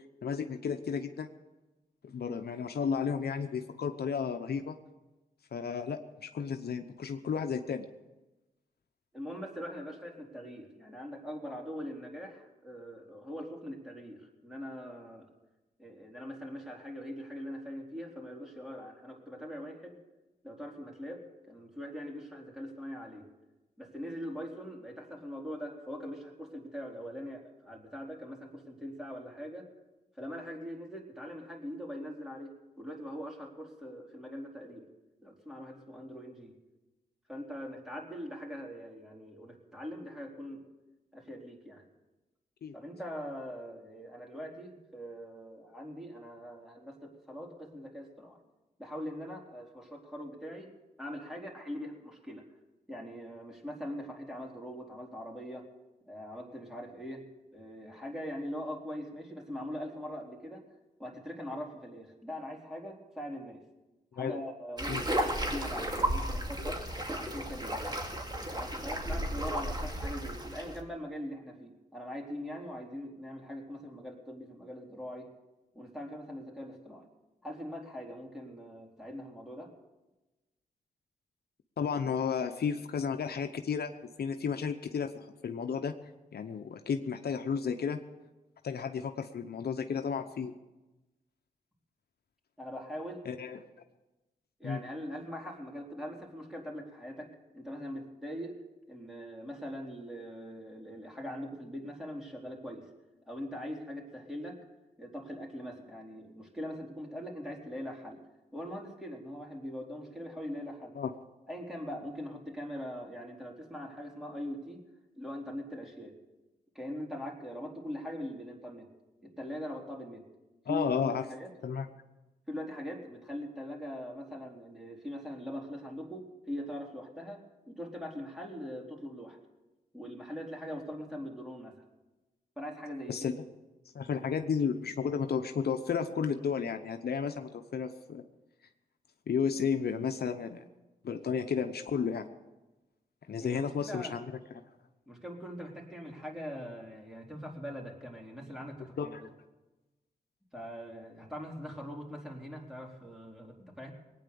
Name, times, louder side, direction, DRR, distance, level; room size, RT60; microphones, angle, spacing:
voice 1, 0.2-1.3 2.0-4.8 5.5-7.8 42.6-42.7 64.2-64.4 64.9-65.0 81.8-83.9 84.2-85.9 86.3-88.0 88.6-90.5 93.2-93.6 94.6-94.8 110.9-111.1 120.7-121.2 121.6-121.9 133.1-133.3 133.9-138.2 139.3-140.6 141.0-142.2 143.3-144.2 149.0-149.2, left 6 dB, 75° left, 7 dB, 0.8 m, -33 dB
voice 2, 9.1-15.3 15.8-20.0 20.4-23.3 23.8-29.7 30.2-34.9 35.2-36.5 37.3-40.7 41.1-41.9 42.7-48.4 48.8-50.7 51.0-52.4 52.9-55.7 56.0-57.2 57.5-60.7 61.0-63.6 64.1-66.8 67.2-67.8 68.5-75.3 75.7-77.1 77.4-79.7 92.6-93.3 94.6-98.6 98.9-102.9 103.3-104.6 105.0-108.2 108.5-110.9 111.5-114.8 115.2-116.1 116.7-118.9 119.2-120.2 120.7-121.5 122.5-129.4 129.9-131.7 132.6-133.2 143.4-144.3 145.1-149.1 150.5-153.9, equal, 5° right, -1 dB, 4.2 m, -42 dB
sound 1, 64.8-70.8, right 1 dB, 25° right, 2.4 m, -34 dB
20.0 x 9.4 x 7.0 m, 1.1 s
cardioid pair, 60°, 17 cm